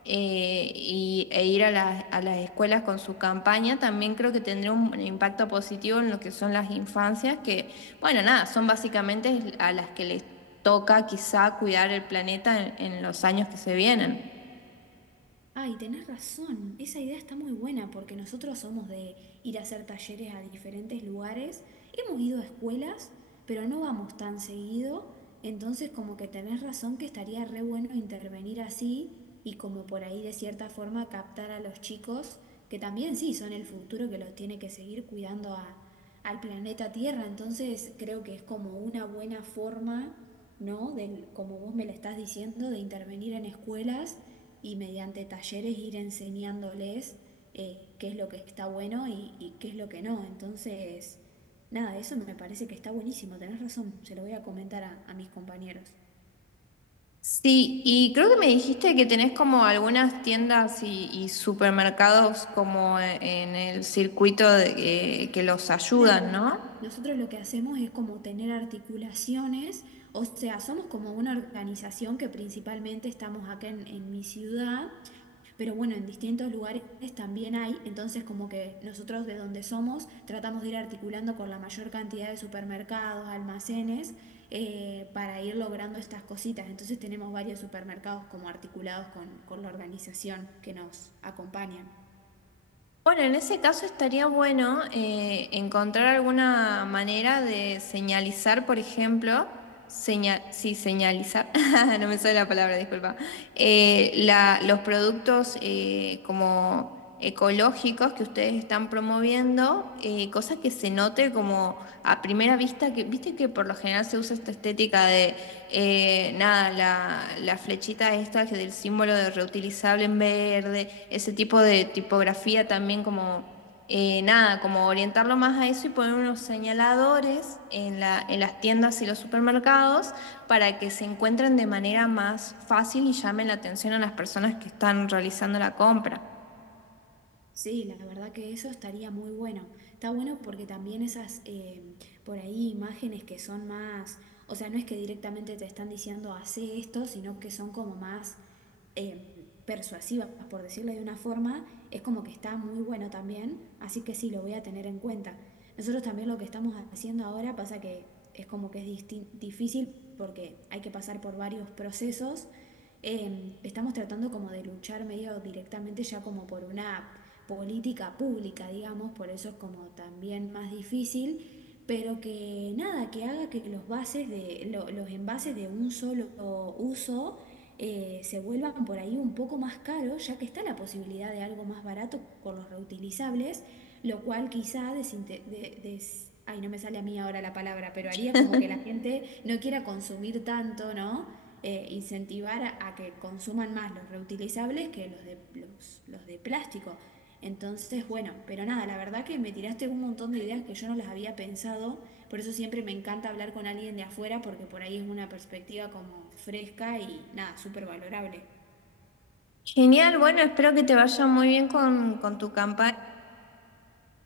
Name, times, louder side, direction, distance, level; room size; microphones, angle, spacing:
voice 1, 0.1-10.2 10.6-14.2 57.4-66.6 93.1-99.5 100.0-106.9 107.2-123.4 123.9-127.5 127.7-136.2 188.3-188.6 209.7-212.9, left 5 dB, 65° left, 0.4 m, -24 dB
voice 2, 15.5-23.1 23.5-25.1 25.4-29.1 29.4-32.4 32.7-35.8 36.2-40.1 40.6-44.1 44.6-47.1 47.5-51.1 51.7-55.9 65.9-66.5 66.8-75.2 75.6-91.9 137.6-148.3 149.0-158.1 158.3-159.9 160.2-162.7 163.0-167.1 167.5-186.2 186.5-197.1 197.4-208.4, right 3 dB, 40° right, 0.4 m, -36 dB
29.0 x 16.5 x 6.1 m
head